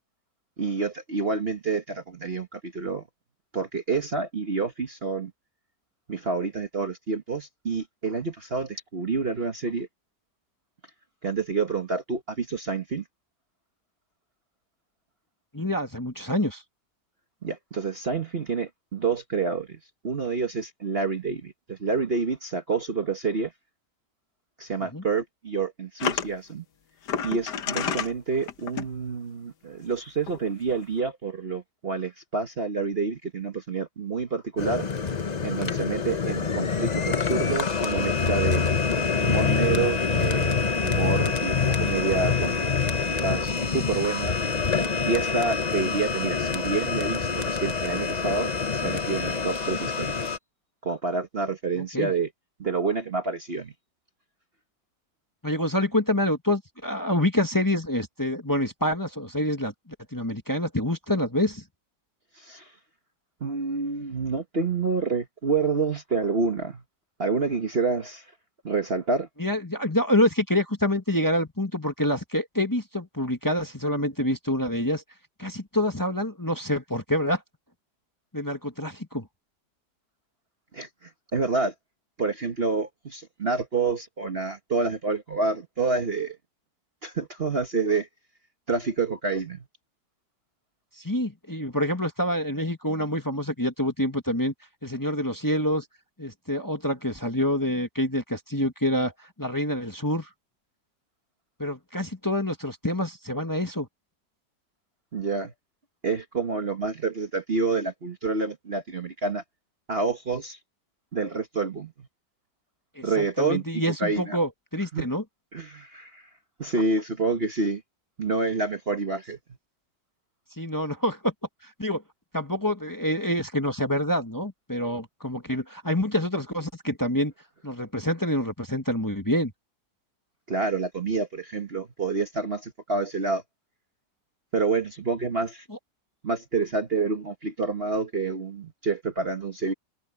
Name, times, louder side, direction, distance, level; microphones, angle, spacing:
voice 1, 0.6-3.0 3.5-5.3 6.1-9.9 11.2-13.0 17.4-19.8 20.0-23.5 24.6-26.6 27.2-34.9 35.4-38.6 39.2-42.7 43.2-44.4 45.0-50.1 50.8-52.3 52.6-53.7 62.4-62.7 63.4-66.8 67.2-68.3 68.6-69.3 80.7-81.7 82.2-86.4 87.0-88.1 88.7-89.6 105.1-105.5 106.0-109.4 109.9-110.6 111.1-112.1 113.0-114.4 114.9-115.1 115.5-116.3 116.6-117.8 118.2-119.4 130.5-133.4 134.5-135.6 136.2-139.7, right 4 dB, 35° right, 1.5 m, -28 dB
voice 2, 15.5-16.6 24.9-25.0 51.9-52.1 55.4-61.6 69.4-75.0 75.4-77.4 78.3-79.3 91.0-94.5 94.8-95.9 96.2-100.3 101.6-103.9 113.0-115.2 120.6-121.3 121.6-122.0 122.3-127.3 127.6-129.5 135.7-135.8, left 1 dB, 10° left, 1.7 m, -27 dB
sound 1, 26.0-26.3 27.1-28.1 28.5-28.9 29.9-30.0 30.3-30.4, left 7 dB, 75° left, 1.7 m, -29 dB
sound 2, 34.6-50.4, left 5 dB, 30° left, 0.8 m, -26 dB
omnidirectional pair, 1.9 m